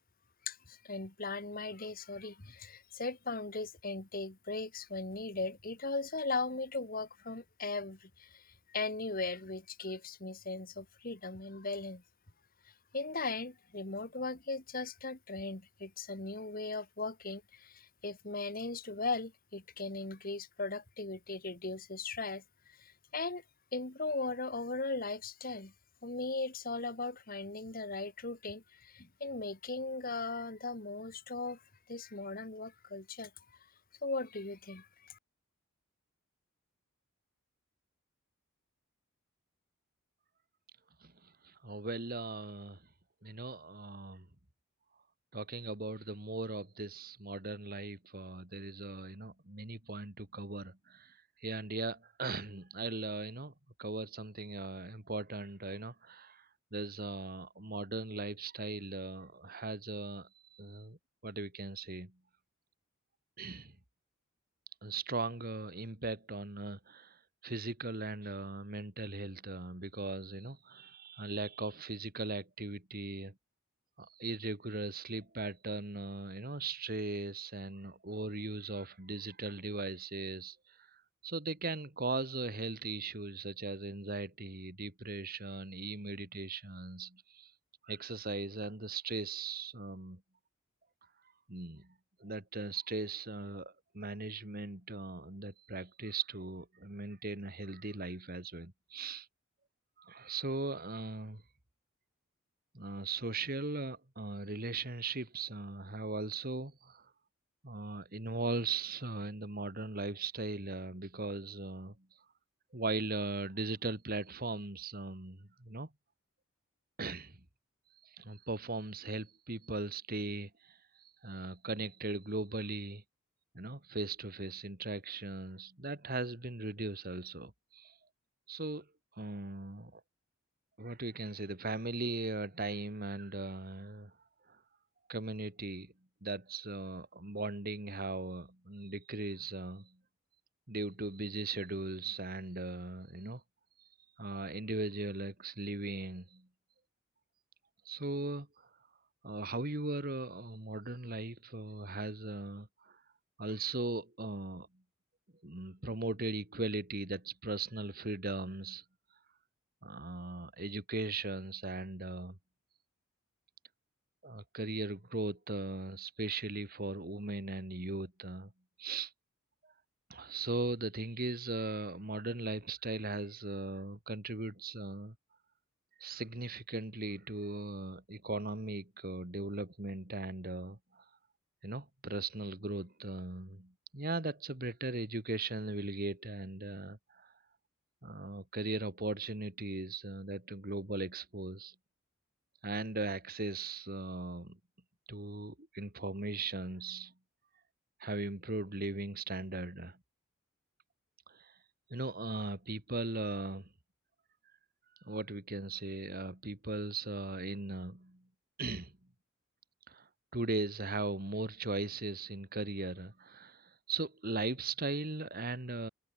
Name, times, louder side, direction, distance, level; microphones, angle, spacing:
voice 1, 0.5-12.0 12.9-23.4 23.7-25.7 26.0-31.6 31.9-33.3 34.0-35.2, left 3 dB, 40° left, 2.3 m, -38 dB
voice 2, 41.0-42.8 43.2-44.3 45.3-53.5 53.8-61.0 61.2-62.1 63.4-63.8 64.8-73.3 74.0-87.5 87.8-90.2 91.5-91.9 92.2-99.3 100.0-101.4 102.7-107.1 107.6-111.9 112.7-115.9 117.0-117.4 118.0-123.0 123.5-128.0 128.5-128.8 129.1-130.0 130.8-134.1 134.5-134.6 135.1-135.9 136.2-139.9 140.7-143.4 143.8-143.9 144.2-146.4 147.8-148.7 149.2-153.0 153.4-154.7 155.4-158.8 159.8-162.4 164.2-168.5 168.8-169.1 169.6-169.7 170.1-175.1 176.0-181.0 181.6-187.3 188.0-191.7 192.6-194.6 195.1-197.1 198.0-200.0 201.3-201.6 201.9-203.7 205.0-208.2 208.6-208.9 209.9-215.9, right 2 dB, 45° right, 2.7 m, -39 dB
head